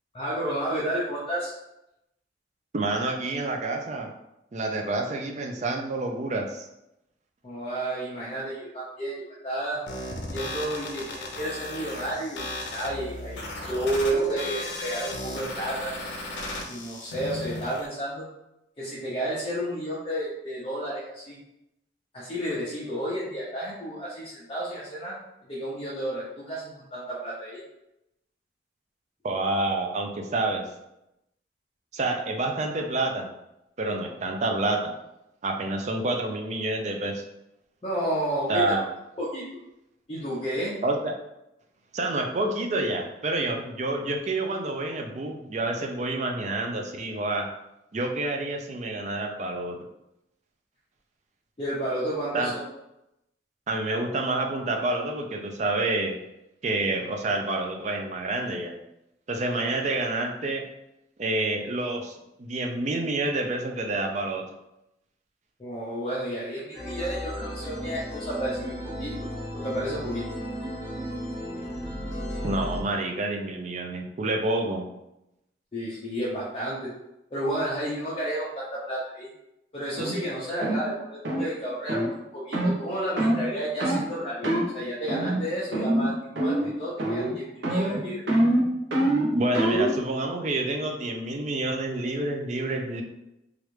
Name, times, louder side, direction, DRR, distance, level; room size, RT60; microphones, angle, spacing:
voice 1, 0.1-1.5 7.4-9.8 10.3-15.9 16.7-18.3 18.8-21.4 22.1-25.2 25.5-27.6 37.8-38.8 39.2-39.5 40.1-40.8 51.6-52.6 65.6-69.3 69.5-70.3 75.7-76.9 77.3-79.3 79.7-88.2, right 1 dB, 30° left, -8 dB, 0.6 m, -31 dB
voice 2, 2.7-4.1 4.5-6.7 29.2-30.6 31.9-33.3 33.8-34.8 35.4-37.2 38.5-38.8 40.8-41.1 41.9-47.5 47.9-49.8 52.3-52.5 53.7-56.2 56.6-58.7 59.3-60.6 61.2-64.4 72.4-74.8 89.3-93.0, right 2 dB, 40° right, 3 dB, 0.4 m, -28 dB
sound 1, 9.9-17.9, left 1 dB, 85° left, 0.6 m, -35 dB
sound 2, 66.7-72.8, equal, ahead, 1.1 m, -34 dB
sound 3, 80.0-80.2 80.6-80.8 81.2-81.5 81.9-82.1 82.5-82.8 83.2-83.4 83.8-84.1 84.4-84.7 85.1-85.4 85.7-86.1 86.4-86.7 87.0-87.3 87.6-90.0, right 1 dB, 85° right, 0.8 m, -24 dB
3.2 x 2.5 x 3.1 m, 0.88 s
head